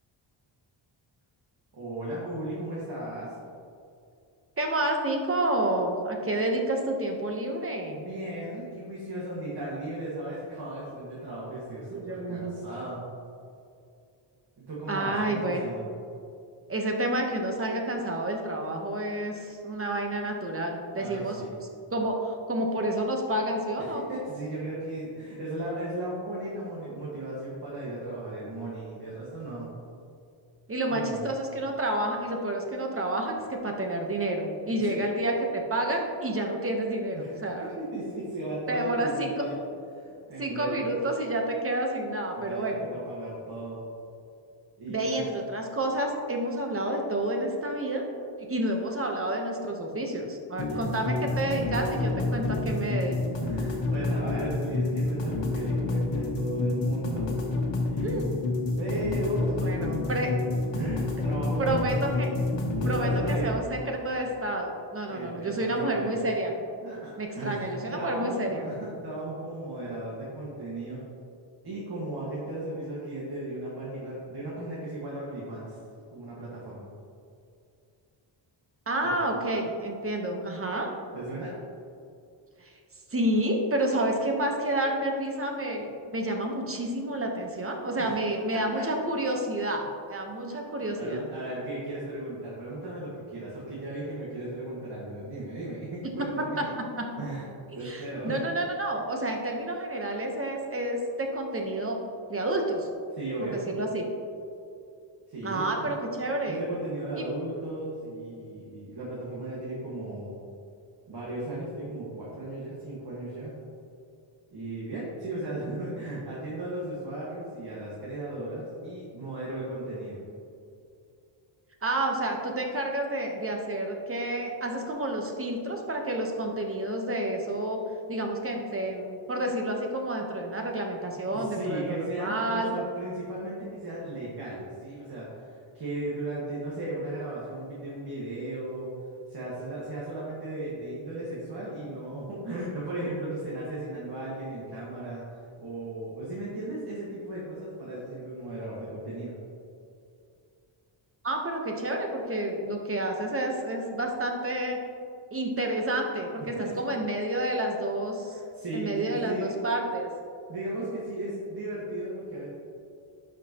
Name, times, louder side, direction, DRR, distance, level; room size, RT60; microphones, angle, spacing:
voice 1, 1.7-3.3 7.9-13.0 14.6-15.9 20.9-21.5 23.8-29.7 30.9-31.2 34.8-34.9 37.1-39.6 39.9-41.0 42.3-43.8 44.8-45.3 50.7-50.8 53.4-57.3 57.8-58.1 58.8-60.1 60.7-62.0 62.8-63.5 65.1-66.2 66.8-71.0 71.6-75.8 76.1-76.9 79.0-79.1 81.1-81.6 88.0-88.2 88.5-88.8 90.4-90.7 91.0-96.6 97.2-98.4 103.2-103.9 105.3-106.0 106.5-110.4 111.1-113.5 114.5-120.2 131.3-138.9 139.3-145.2 145.6-149.3 156.4-156.8 158.2-159.6 160.5-162.5, right 1 dB, 50° right, -7 dB, 1.8 m, -36 dB
voice 2, 4.6-8.0 11.9-12.6 14.9-15.6 16.7-21.4 21.9-24.0 30.7-37.8 38.7-39.4 40.4-42.9 44.9-48.1 48.5-53.2 58.0-58.5 59.6-60.3 61.6-62.3 62.8-66.5 67.2-68.6 78.9-80.9 82.6-82.7 83.1-91.2 96.6-96.7 97.0-97.1 97.8-102.0 102.3-102.9 103.4-104.1 105.4-106.6 121.8-127.8 128.1-132.7 151.2-154.8 155.3-158.4 158.7-160.1, right 1 dB, 30° right, 2 dB, 1.0 m, -29 dB
sound 1, 50.6-63.5, left 2 dB, 65° left, 1.3 m, -29 dB
11.5 x 5.3 x 3.0 m, 2.5 s
wide cardioid pair, 130°, 48 cm